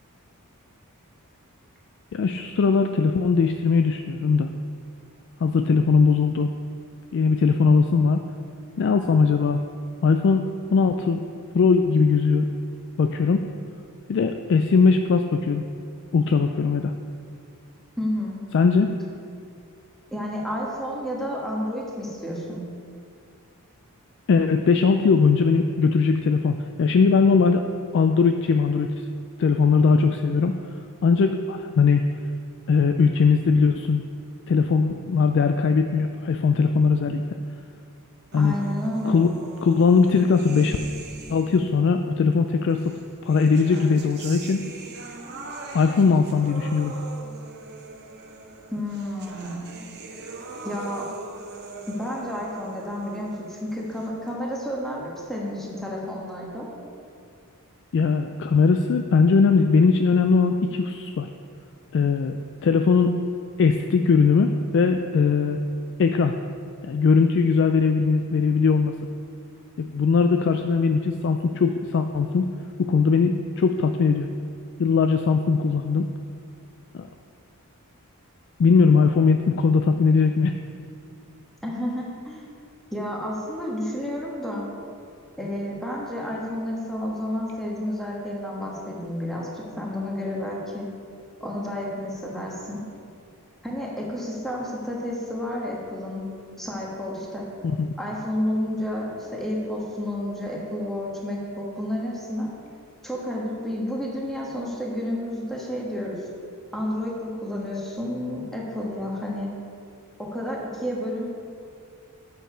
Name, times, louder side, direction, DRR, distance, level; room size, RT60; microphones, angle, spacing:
voice 1, 2.1-4.5 5.4-6.5 7.1-8.2 8.8-9.6 10.0-11.2 11.5-12.5 13.0-13.5 14.1-15.7 16.1-16.9 18.5-19.0 24.3-27.6 27.9-29.0 29.4-30.5 31.0-32.1 32.7-34.0 34.5-37.4 38.3-38.6 39.0-39.3 39.6-40.8 41.3-42.9 43.2-44.7 45.7-47.0 57.9-61.3 61.9-63.2 63.6-65.6 66.0-66.3 66.8-68.9 69.8-72.5 72.8-74.3 74.8-76.1 76.9-77.1 78.6-80.6 97.8-97.9, left 5 dB, 55° left, 6 dB, 0.3 m, -20 dB
voice 2, 18.0-18.4 20.1-22.6 38.3-39.2 48.7-49.6 50.6-51.1 51.9-56.7 81.6-82.4 82.9-84.7 85.4-90.9 91.4-92.8 93.6-96.3 96.6-97.4 98.0-102.5 103.0-106.2 106.7-109.5 110.2-111.3, left 1 dB, ahead, -3 dB, 1.3 m, -30 dB
sound 1, 38.3-41.8 42.8-54.3, right 3 dB, 50° right, 0.9 m, -41 dB
8.0 x 6.5 x 5.0 m, 2.4 s
head